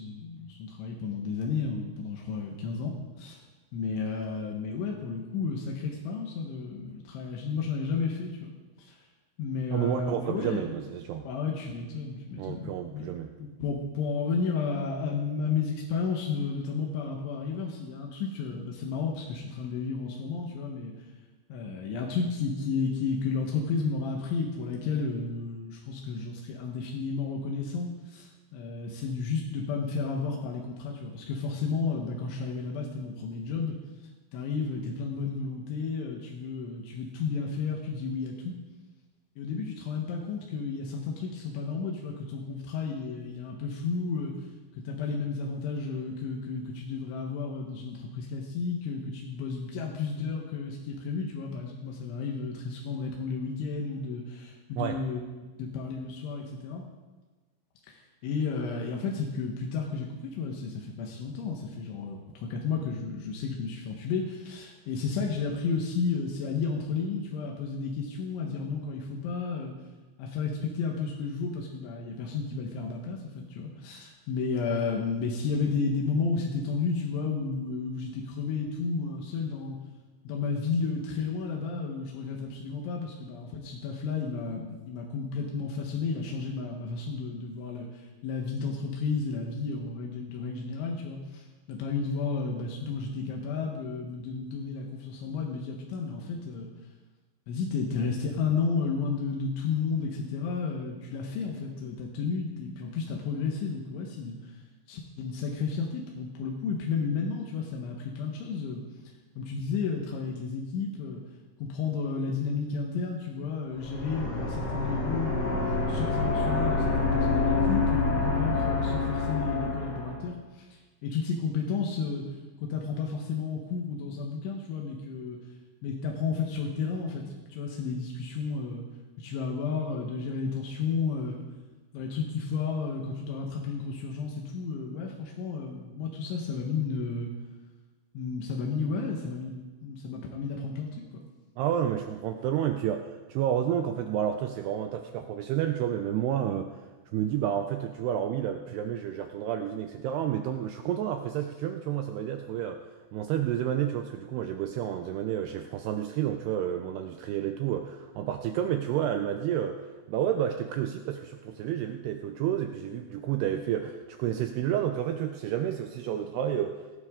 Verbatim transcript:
son travail pendant des années, hein, pendant je crois quinze ans. Mais, euh, mais ouais, pour le coup, sacrée expérience hein, de, de travailler à la Chine. Moi, j'en ai jamais fait, tu vois. Mais, ah, euh, bon, moi, on ne fera plus jamais, ouais, c'est sûr. Ah ouais, tu m'étonnes. Tu m'étonnes. Non, plus, on- plus jamais. Pour, pour en revenir à, à- à mes expériences, no- notamment par rapport à Rivers, il y a un truc, euh, bah, c'est marrant parce que je suis en train de le vivre en ce moment, tu vois, mais euh, il y a un truc qui, qui est, qui est- que l'entreprise m'aura appris et pour laquelle euh, je pense que j'en serai indéfiniment reconnaissant. Euh, c'est du juste de ne pas me faire avoir par les contrats, tu vois. Parce que forcément, euh, bah, quand je suis arrivé là-bas, c'était mon premier job. Tu arrives, tu es plein de bonne volonté, euh, tu veux, tu veux tout bien faire, tu dis oui à tout. Et au début, tu te rends même pas compte qu'il y a certains trucs qui sont pas normaux, tu vois, que ton contrat il est, il est un peu flou, euh, que t'as pas les mêmes avantages euh, que, que, que tu devrais avoir euh, dans une entreprise classique, que, que tu bosses bien plus d'heures que ce qui est prévu, tu vois. Par exemple, moi, ça m'arrive euh, très souvent de répondre les week-ends ou de, ou Ouais. de, de parler le soir, et cetera. Et, euh, et en fait, c'est que plus tard que j'ai compris, tu vois, c'est- ça fait pas si longtemps, hein, ça fait genre trois quatre mois que je, je sais que je me suis fait entuber. Et c'est ça que j'ai appris aussi, euh, c'est à lire entre lignes, tu vois, à poser des questions, à dire non quand il faut pas, euh, à faire respecter un peu ce que je vaux, parce que bah, il y a personne qui va le faire à ma place, en fait, tu vois. Mais, euh, mais s'il y avait des, des moments où c'était tendu, tu vois, où, euh, où j'étais crevé et tout, euh, seul dans, dans ma ville euh, très loin là-bas, euh, je regrette absolument pas, parce que bah, en fait, ce taf-là, il m'a, il m'a complètement façonné, il a changé ma, ma façon de, de voir le- la vie d'entreprise et la vie en règle, de règle générale, tu vois. Ça m'a permis de voir euh, bah, ce dont j'étais capable, euh, de me donner la confiance en moi, de me dire putain, mais en fait, euh, vas-y, t'es, t'es resté un an euh, loin de, de tout le monde, et cetera euh, tu l'as fait en fait, euh, t'as tenu, et puis en plus t'as progressé, donc ouais, c'est une, c'est une sacrée fierté pour, pour le coup, et puis même humainement, tu vois, ça m'a appris plein de choses. euh, Comme tu disais, euh, travailler avec les équipes, euh, comprendre euh, la dynamique interne, tu vois, euh, gérer euh, à certains niveaux, euh, surdimensionner euh, certaines personnes de l'équipe, euh, convaincre euh, sans forcer les, les collaborateurs. Et toutes ces compétences euh, qu'on t'apprend pas forcément en cours ou dans un bouquin, tu vois, mais que, mais que tu apprends en fait sur le terrain, en fait. Tu vois, c'est des discussions euh, que tu vas avoir, euh, de gérer les tensions, euh, dans les trucs qui foirent, euh, quand tu dois rattraper une grosse urgence et tout. Euh, ouais, franchement, euh, moi, tout ça, ça m'a mis une, une- ça m'a mis, ouais, ça m'a mis, ça m'a permis d'apprendre plein de trucs, quoi. Ah ouais, non, mais je comprends totalement. Et puis, euh, tu vois, heureusement qu'en fait, bon, alors toi, c'est vraiment un taf hyper professionnel, tu vois, mais même moi, euh, je me dis, bah, en fait, tu vois, alors oui, là, plus jamais je- j'y retournerai à l'usine, et cetera. Mais tant, je suis content d'avoir fait ça, puis tu vois, tu vois, moi, ça m'a aidé à trouver euh, mon stage de deuxième année, tu vois, parce que du coup, moi, j'ai bossé en deuxième année euh, chez France Industrie, donc, tu vois, euh, mon industriel et tout, euh, en partie com, et tu vois, elle m'a dit, euh, bah ouais, bah, je t'ai pris aussi parce que sur ton C V, j'ai vu que t'avais fait autre chose, et puis j'ai vu que du coup, t'avais fait, euh, tu connaissais ce milieu-là, donc en fait, tu vois, tu sais jamais, c'est aussi ce genre de travail. euh,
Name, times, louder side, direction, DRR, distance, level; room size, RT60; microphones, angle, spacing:
voice 1, 0.0-3.4 3.7-8.5 8.8-9.0 9.4-10.8 11.2-13.1 13.4-20.9 21.5-33.8 34.3-38.5 39.4-44.3 44.7-55.2 55.6-56.8 57.9-69.7 70.2-79.8 80.3-96.7 97.5-104.6 104.9-108.8 109.4-111.2 111.6-120.7 121.0-122.2 122.6-125.4 125.8-128.9 129.2-131.4 131.9-137.3 138.2-139.5 139.8-141.2, left 5 dB, 90° left, 0 dB, 3.7 m, -32 dB
voice 2, 9.7-11.3 12.4-13.3 54.8-55.0 141.6-146.7 147.1-152.8 153.1-159.8 160.1-166.8, right 10 dB, 80° right, 6 dB, 2.4 m, -30 dB
sound 1, 113.7-120.2, left 3 dB, 35° left, 3.3 m, -27 dB
18.0 x 13.0 x 3.7 m, 1.3 s
omnidirectional pair, 5.3 m